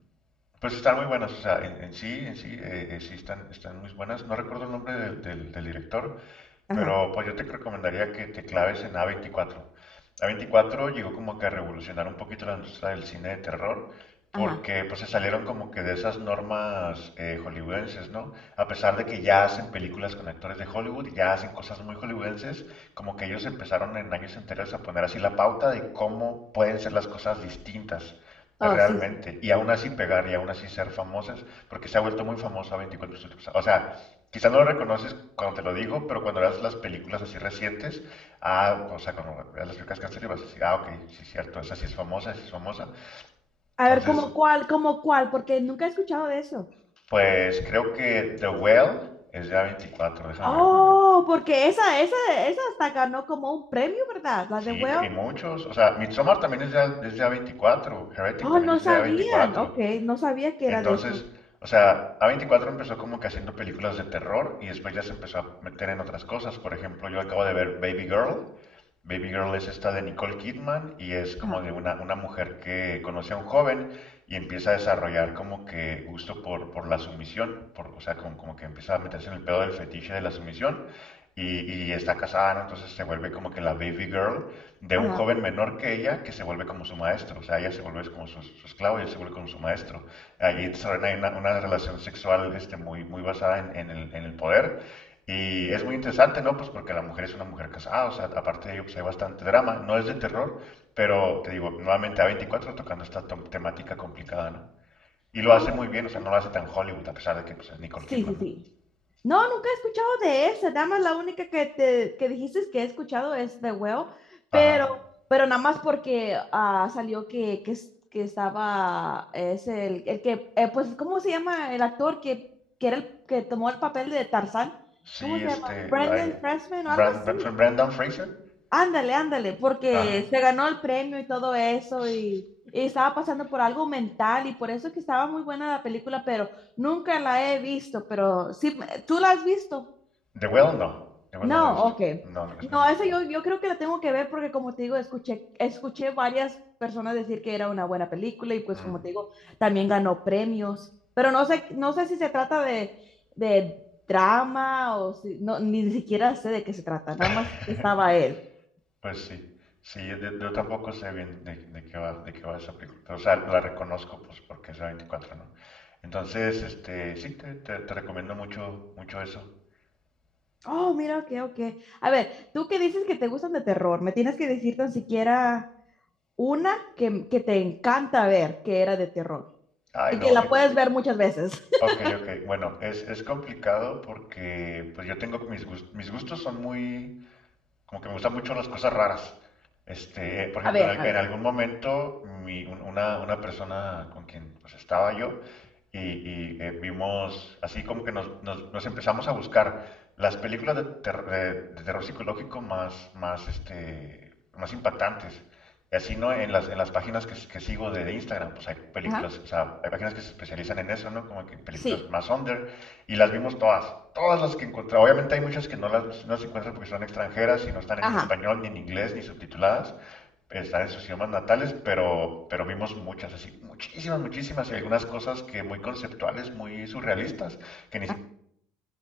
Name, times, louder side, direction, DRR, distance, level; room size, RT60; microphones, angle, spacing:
voice 1, 0.6-6.5 6.7-43.3 43.9-44.2 47.1-50.6 54.6-59.7 60.7-61.2 61.6-104.6 105.3-108.4 114.5-114.8 125.1-126.3 126.9-128.3 129.9-130.2 132.0-132.2 140.3-141.0 141.3-141.8 142.2-142.8 148.7-149.0 157.2-157.9 159.0-159.4 159.8-169.4 179.9-180.5 181.8-187.4 187.9-189.3 189.9-195.7 195.9-204.2 204.5-228.2, left 4 dB, 30° left, 1 dB, 6.8 m, -28 dB
voice 2, 28.6-29.0 43.8-46.6 50.4-55.1 58.4-61.2 71.4-71.6 85.0-85.2 105.5-105.7 106.1-106.2 108.1-108.5 109.2-114.0 114.5-115.0 115.3-117.8 118.1-122.4 122.8-123.0 123.3-124.7 125.2-127.4 128.7-132.4 132.7-136.5 136.8-139.8 141.4-142.2 142.7-146.5 146.8-150.9 151.2-152.9 153.4-153.7 154.1-157.4 157.8-158.4 170.6-175.6 176.4-179.4 180.2-182.1 190.6-191.1 209.1-209.2 211.7-212.0 218.0-218.3 228.1-228.2, left 3 dB, 15° left, 8 dB, 0.8 m, -25 dB
22.5 x 16.5 x 2.6 m, 0.69 s
supercardioid pair, 85°, 2 cm